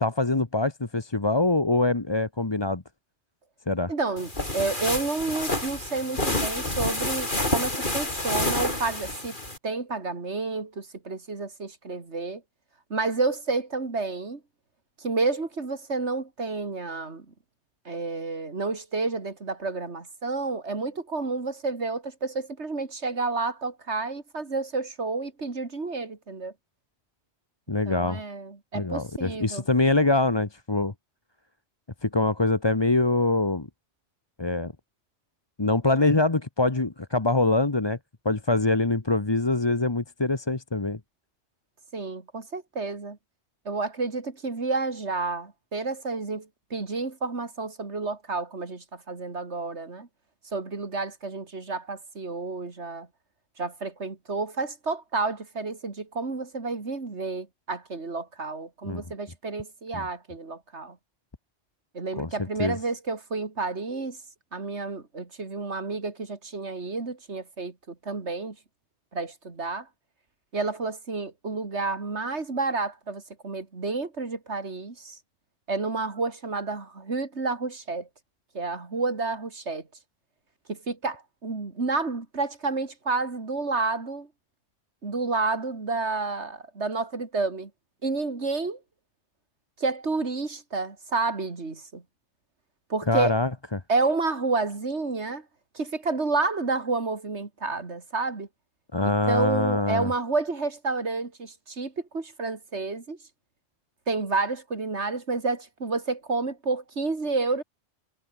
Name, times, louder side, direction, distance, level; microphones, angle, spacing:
voice 1, 0.0-2.8 3.7-3.9 27.7-28.2 28.7-30.9 32.0-33.7 34.4-34.7 35.6-38.0 38.2-41.0 58.8-59.1 59.9-60.1 62.2-62.3 62.6-62.8 93.1-93.8 98.9-100.1, left 2 dB, 25° left, 1.3 m, -24 dB
voice 2, 3.9-9.4 9.6-12.4 12.9-14.4 15.0-17.2 17.8-26.5 27.8-29.6 41.9-43.2 43.6-50.1 50.5-53.1 53.6-61.0 61.9-64.2 64.5-68.6 69.1-69.9 70.5-75.2 75.7-78.1 78.5-79.8 80.7-84.3 85.0-87.7 88.0-88.8 89.8-92.0 92.9-93.3 93.9-95.4 95.7-98.5 99.0-103.2 104.1-107.6, right 3 dB, 75° right, 3.0 m, -30 dB
sound 1, 4.2-9.6, left 1 dB, 45° left, 5.4 m, -29 dB
omnidirectional pair, 1.2 m